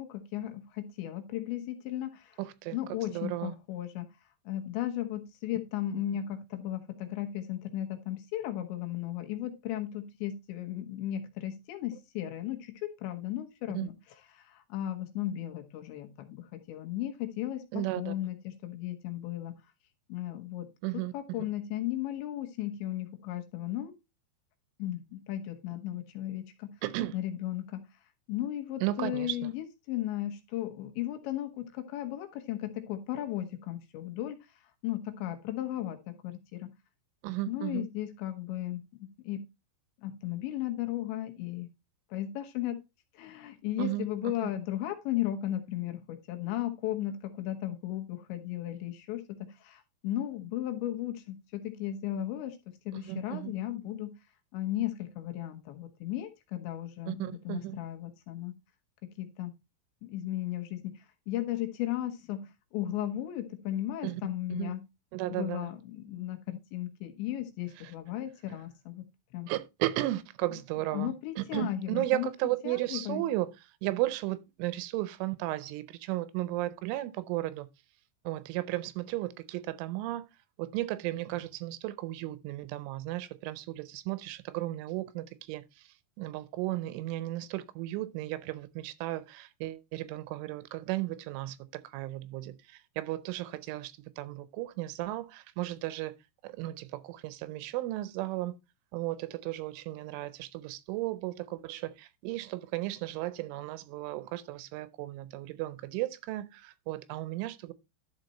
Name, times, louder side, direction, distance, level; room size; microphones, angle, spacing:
voice 1, 0.0-2.4 2.7-4.1 4.5-13.9 14.4-19.5 20.1-20.7 20.9-24.0 24.8-26.7 27.1-27.8 28.3-34.4 34.8-36.7 37.5-38.8 39.2-39.4 40.0-41.7 42.1-42.8 43.2-52.6 52.9-54.1 54.5-58.5 59.2-59.5 60.0-60.8 61.3-62.4 62.7-64.8 65.3-69.0 69.3-69.5 70.9-72.3 72.6-73.2, left 13 dB, 75° left, 3.3 m, -35 dB
voice 2, 2.4-3.6 13.7-13.9 17.7-18.1 20.8-21.4 26.8-27.2 28.8-29.5 37.2-37.9 43.8-44.1 44.4-44.5 52.9-53.5 57.1-57.8 64.0-64.2 64.5-64.7 65.1-65.7 69.5-73.5 73.8-77.7 78.3-80.3 80.6-85.6 86.2-96.1 96.4-98.6 98.9-107.7, right 16 dB, 90° right, 3.3 m, -35 dB
12.0 x 4.4 x 4.0 m
omnidirectional pair, 5.5 m